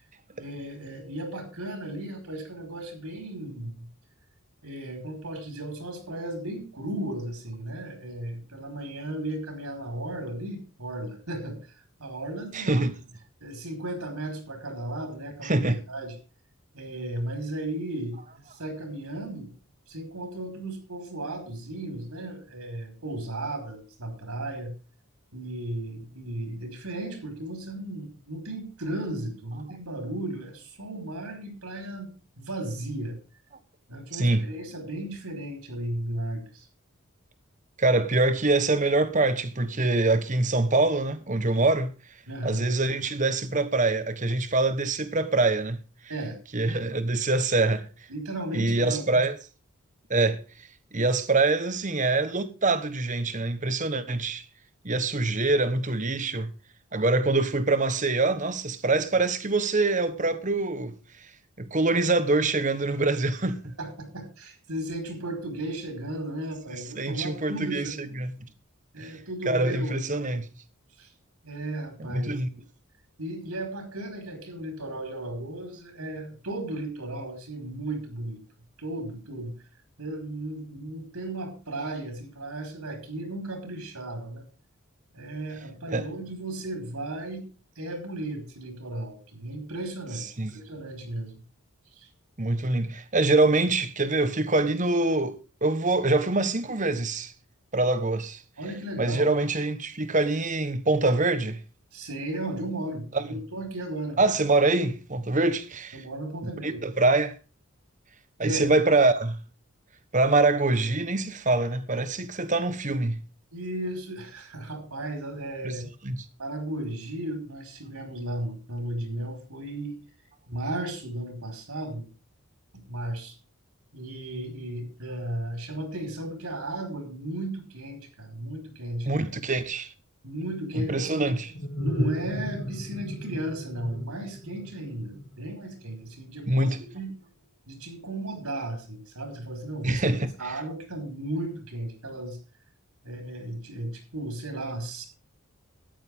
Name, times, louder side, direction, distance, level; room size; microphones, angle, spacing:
voice 1, 0.4-3.9 4.6-11.6 12.0-12.8 13.4-16.1 16.7-19.5 19.9-24.7 25.3-33.2 33.9-36.6 42.3-42.7 46.1-46.4 48.1-49.2 63.8-68.2 68.9-70.4 71.0-71.1 71.4-72.3 73.2-78.4 78.8-79.6 80.0-84.4 85.1-87.5 87.8-90.2 90.5-91.3 92.0-92.1 98.6-99.3 101.9-104.2 105.9-106.8 108.4-108.7 113.5-115.8 116.4-120.0 120.5-122.0 122.7-123.3 123.9-129.2 130.2-131.3 131.8-137.1 137.7-140.0 140.4-142.4 143.0-145.1, right 1 dB, 85° right, 4.9 m, -35 dB
voice 2, 12.5-12.9 15.4-15.8 34.1-34.5 37.8-41.9 42.4-45.8 46.5-47.8 48.5-49.4 50.1-50.4 50.9-54.4 54.8-56.5 56.9-60.9 61.6-63.7 66.7-68.3 69.0-69.1 69.4-70.5 72.1-72.5 85.9-86.1 90.2-90.6 92.4-97.3 97.7-98.4 99.0-101.6 103.1-103.3 104.2-106.0 106.6-107.3 108.4-109.4 110.1-113.2 115.6-115.7 116.0-116.2 129.1-129.9 130.7-131.5 136.5-136.8 139.8-140.6, right 2 dB, 35° right, 1.2 m, -24 dB
sound 1, 130.7-136.1, equal, 85° left, 4.0 m, -35 dB
14.0 x 10.5 x 3.6 m
head